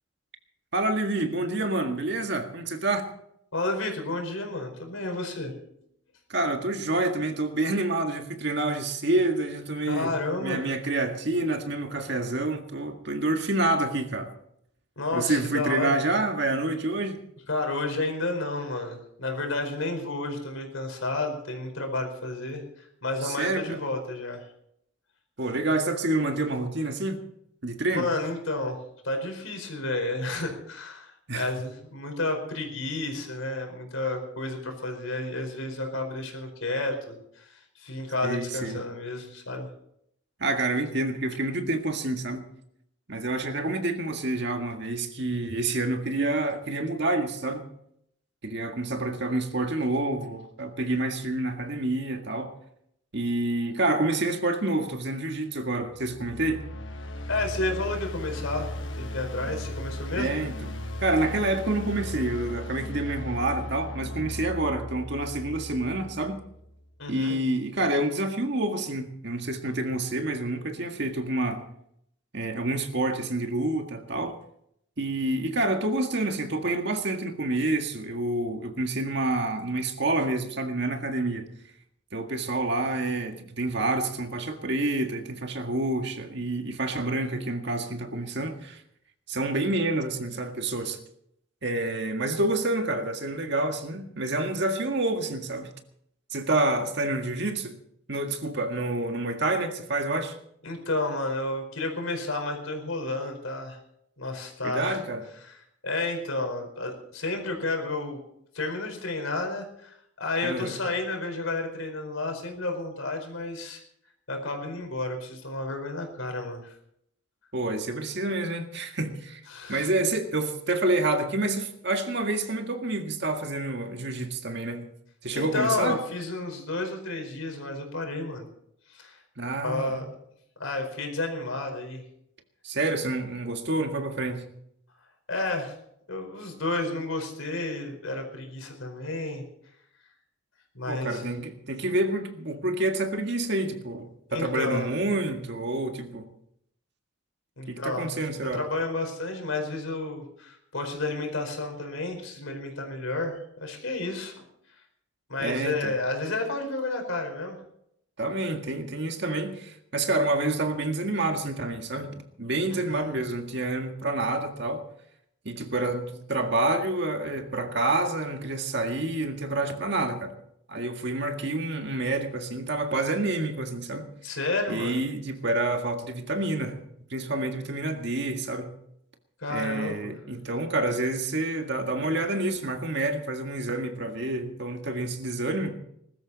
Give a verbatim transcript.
Fala, Levi. Bom dia, mano. Beleza? Como que você tá? Fala, Vitor. Bom dia, mano. Tô bem, e você? Cara, eu tô joia também, tô bem animado. Já fui treinar hoje cedo, já tomei minha, Caramba! minha creatina, tomei meu cafezão. Tô, tô endorfinado aqui, cara. Você Nossa, que foi da treinar hora. já? Vai à noite hoje? Cara, hoje ainda não, mano. Na verdade, nem vou hoje, tô meio cansado, tem muito trabalho pra fazer, mas amanhã eu tô Sério, de cara? volta já. Pô, legal. Você tá conseguindo manter uma rotina assim? De treino? Mano, então, tá difícil, velho. É, às- muita preguiça, né? Muita coisa pra fazer, e às vezes eu acabo deixando quieto, fico em casa Sei, descansando sei. mesmo, sabe? Ah, cara, eu entendo, porque eu fiquei muito tempo assim, sabe? Mas eu acho que até comentei com você já uma vez que esse ano eu queria, queria mudar isso, sabe? Queria começar a praticar um esporte novo. Eu peguei mais firme na academia e tal. E, cara, comecei um esporte novo, tô fazendo jiu-jitsu agora. Não sei se eu comentei. É, você falou que ia começar um tempinho atrás, você começou mesmo? É, então. Cara, naquela época eu não comecei, eu acabei que dei uma enrolada e tal, mas eu comecei agora. Então, tô na segunda semana, sabe? Uhum. E, e, cara, é um desafio novo, assim. Eu não sei se comentei com você, mas eu nunca tinha feito alguma, é, algum esporte, assim, de luta e tal. E, e, cara, eu tô gostando, assim, eu tô apanhando bastante no começo. Eu, eu comecei numa, numa escola mesmo, sabe? Não é na academia. Então, o pessoal lá é, tipo, tem vários que são faixa preta, e tem faixa roxa, e, e faixa branca, que é no caso quem tá começando, são bem menos, assim, sabe, pessoas. É, mas eu tô gostando, cara, tá sendo legal, assim, mas é um desafio novo, assim, sabe? Você tá, você tá indo no jiu-jitsu? No, desculpa, no, no Muay Thai, né, que você faz, eu acho. Então, mano, eu queria começar, mas tô enrolando, tá? Nossa, Verdade, tá. cara? É, então, a- sempre eu quero, eu termino de treinar, né? Aí eu tô Aham. saindo, eu vejo a galera treinando lá, sempre dá vontade, mas eu acabo indo embora, eu preciso tomar vergonha na cara, mano. Pô, aí você precisa mesmo, hein? Mas é, você- eu até falei errado aqui, mas você, acho que uma vez você comentou comigo que você estava fazendo jiu-jitsu também, né? Você chegou a Então, eu começar? fiz uns dois ou três dias, mas eu parei, mano. Ah, Ah, ah, eu fiquei desanimado aí. sério, você não, não gostou? Não foi pra frente? É, eu- os dois não gostei, era preguiça também, Pô, cara, mas tem que, tem que ver por, o porquê dessa preguiça aí, tipo, tá trabalhando então. muito, ou tipo, o que que tá Então, acontecendo, eu será? trabalho bastante, mas às vezes eu posto da alimentação também, preciso me alimentar melhor. Acho que é isso. Mas É, é, então, às vezes é falta de vergonha na cara mesmo. também, tem, tem isso também. Mas, cara, uma vez eu tava bem desanimado, assim, também, sabe? Bem desanimado Uhum. mesmo, não tinha ânimo pra nada, tal. E, tipo, era trabalho, é, pra casa, eu não queria sair, não tinha coragem pra nada, cara. Aí eu fui e marquei um, um médico, assim, tava quase anêmico, assim, sabe? Sério, mano? E, tipo, era falta de vitamina, principalmente vitamina D, sabe? Caramba. É, então, cara, às vezes você dá, dá uma olhada nisso, marca um médico, faz algum exame pra ver de onde tá vindo esse desânimo.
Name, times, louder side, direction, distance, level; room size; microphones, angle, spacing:
voice 1, 0.7-3.1 6.3-10.1 10.4-14.3 15.1-17.2 23.2-23.8 25.4-27.2 27.6-28.1 31.3-31.5 38.2-38.8 40.4-42.5 43.1-47.6 48.4-52.5 53.1-56.6 60.2-60.5 61.0-66.4 67.1-71.6 72.3-74.4 75.0-81.5 82.1-88.8 89.3-91.0 91.6-95.7 96.3-97.8 98.1-100.4 104.6-105.2 110.4-110.8 117.5-119.4 119.7-124.8 125.2-126.0 129.4-130.0 132.6-134.5 140.9-146.3 147.7-148.6 155.4-155.9 158.2-164.8 165.5-170.3 170.7-174.1 174.7-176.8 177.1-178.7 179.5-185.8, right 2 dB, 55° right, 1.9 m, -28 dB
voice 2, 3.5-5.5 9.9-10.7 15.0-15.9 17.5-24.4 27.9-28.8 29.0-39.7 57.3-58.7 59.0-60.3 67.0-67.4 100.6-103.8 104.2-105.0 105.4-108.2 108.5-113.8 114.3-116.7 119.5-119.9 125.3-128.4 128.9-129.2 129.6-130.1 130.6-132.0 135.3-135.7 136.1-139.4 140.7-141.3 144.3-144.9 147.6-148.1 148.5-154.4 155.3-157.6 162.7-163.1 174.2-175.0 179.4-180.1, left 2 dB, 85° left, 4.7 m, -31 dB
sound 1, 55.9-67.0, left 1 dB, 65° left, 1.4 m, -36 dB
21.0 x 13.5 x 4.2 m
head